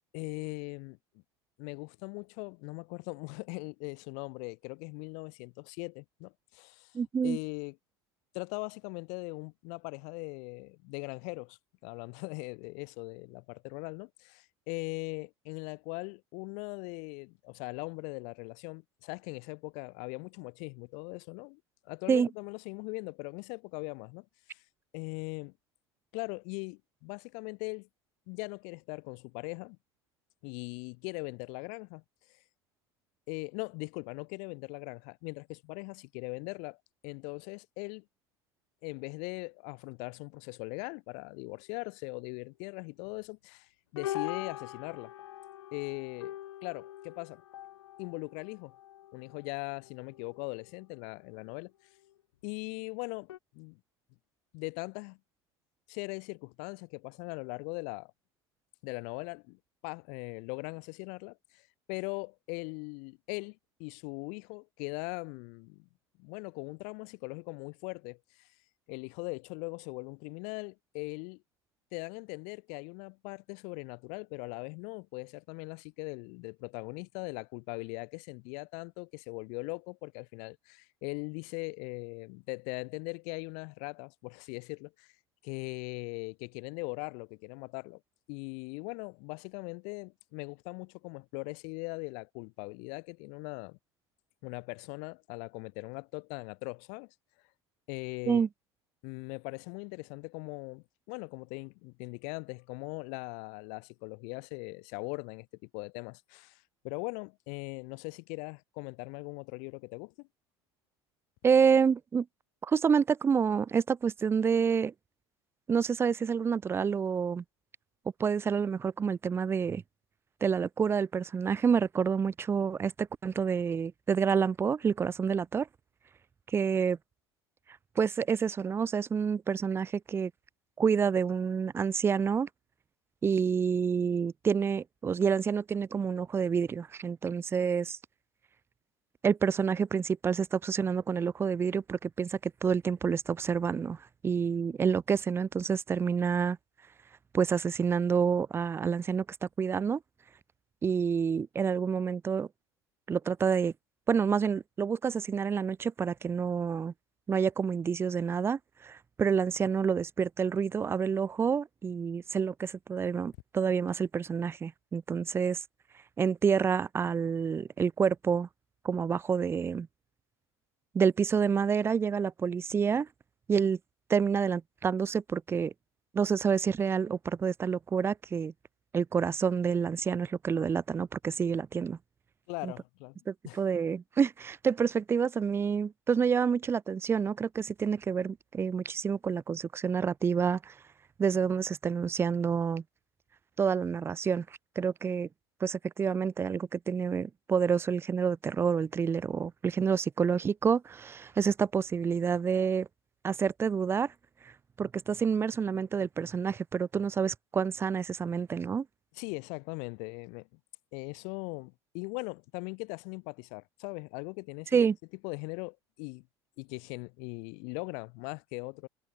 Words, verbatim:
Eh, Me gusta mucho, no me acuerdo mu- el- eh, su nombre, creo que es mil novecientos siete, ¿no? Ujú. Eh, Trata básicamente de un- una pareja de, de granjeros, hablando de, de eso, de la parte rural, ¿no? Eh, en la cual una de, o sea, el hombre de la relación, sabes que en esa época había mucho machismo y todo eso, ¿no? Sí, Actualmente también lo seguimos viviendo, pero en esa época había más, ¿no? Eh, claro, y básicamente él ya no quiere estar con su pareja y quiere vender la granja. Eh, no, disculpa, no quiere vender la granja, mientras que su pareja sí quiere venderla. Entonces él, en vez de afrontarse un proceso legal para divorciarse o dividir tierras y todo eso, decide asesinarla. Eh, claro, ¿qué pasa? Involucra al hijo, un hijo ya, si no me equivoco, adolescente en la, en la novela. Y bueno, de tantas series de circunstancias que pasan a lo largo de la, de la novela, pa- eh, logran asesinarla, pero él, él y su hijo quedan, bueno, con un trauma psicológico muy fuerte. El hijo, de hecho, luego se vuelve un criminal. Él te dan a entender que hay una parte sobrenatural, pero a la vez no. Puede ser también la psique del, del protagonista, de la culpabilidad que sentía tanto que se volvió loco, porque al final él dice, eh, te, te da a entender que hay unas ratas, por así decirlo, que, que quieren devorarlo, que quieren matarlo. Y bueno, básicamente me gusta mucho cómo explora esa idea de la culpabilidad que tiene una, una persona al acometer un acto tan atroz, ¿sabes? Eh, sí. Me parece muy interesante como, bueno, como te, in- te indiqué antes, cómo la, la psicología se, se aborda en este tipo de temas. Pero bueno, eh, no sé si quieras comentarme algún otro libro que te guste. Eh, m- Justamente como esta cuestión de, no se sabe si es algo natural o, o puede ser a lo mejor como el tema de, de la locura del personaje, me recordó mucho a este cuento de, de Edgar Allan Poe, El corazón del ator, que pues es eso, ¿no? O sea, es un personaje que cuida de un anciano y tiene, o sea, y el anciano tiene como un ojo de vidrio. Entonces, el personaje principal se está obsesionando con el ojo de vidrio porque piensa que todo el tiempo lo está observando y enloquece, ¿no? Entonces termina pues asesinando a- al anciano que está cuidando y en algún momento lo trata de, bueno, más bien lo busca asesinar en la noche para que no, no haya como indicios de nada, pero el anciano lo despierta el ruido, abre el ojo y se enloquece todavía, todavía más el personaje. Entonces entierra al el cuerpo como abajo de, del piso de madera, llega la policía y él termina adelantándose porque no se sabe si es real o parte de esta locura que el corazón del anciano es lo que lo delata, ¿no? Porque sigue latiendo. Entonces, Claro, claro. este tipo de, de perspectivas a mí, pues me llama mucho la atención, ¿no? Creo que sí tiene que ver eh, muchísimo con la construcción narrativa, desde donde se está enunciando toda la narración. Creo que, pues efectivamente, algo que tiene poderoso el género de terror o el thriller o el género psicológico es esta posibilidad de hacerte dudar porque estás inmerso en la mente del personaje, pero tú no sabes cuán sana es esa mente, ¿no? Sí, exactamente. me- Eso, y bueno, también que te hacen empatizar, ¿sabes? Algo que tiene ese, Sí. ese tipo de género y, y que gen- y, y logra más que otros.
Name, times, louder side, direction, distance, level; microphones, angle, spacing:
voice 1, 0.1-1.0 1.6-6.9 7.2-7.8 8.3-21.6 21.9-24.6 24.9-25.5 26.1-27.9 28.3-29.8 30.4-32.0 33.3-36.8 37.0-38.0 38.8-45.1 45.7-46.3 46.6-47.4 48.0-48.7 49.1-51.7 52.4-53.8 54.5-55.2 55.9-58.1 58.8-61.6 61.9-65.9 66.2-68.5 68.9-71.4 71.9-85.1 85.4-88.0 88.3-93.8 94.4-97.1 97.9-98.4 99.0-105.5 105.7-110.3 182.5-183.2 183.4-183.6 209.1-210.6 210.9-214.8 215.2-216.3 216.6-218.9, left 40 dB or more, 60° left, 2.4 m, -40 dB
voice 2, 6.9-7.4 22.1-22.3 98.3-98.5 111.4-112.3 112.6-114.9 115.7-117.4 118.2-119.8 120.4-125.7 126.5-127.0 128.0-130.3 130.8-132.5 133.2-138.0 139.2-144.0 144.2-146.6 147.3-150.0 150.8-152.5 153.1-153.7 154.1-156.9 157.3-165.6 166.2-168.5 168.8-169.9 170.9-173.1 173.5-173.8 174.1-175.7 176.1-178.5 178.9-182.0 182.6-182.7 183.3-190.7 191.2-192.8 193.6-194.5 194.8-195.3 195.6-202.9 203.2-204.1 204.4-204.5 204.8-208.9 214.7-215.0, right 6 dB, 15° right, 0.3 m, -28 dB
sound 1, 43.1-43.2 44.0-50.8 51.2-51.6 52.0-52.1 53.3-53.4, left 13 dB, 75° left, 2.5 m, -43 dB
hypercardioid pair, 75°, 14 cm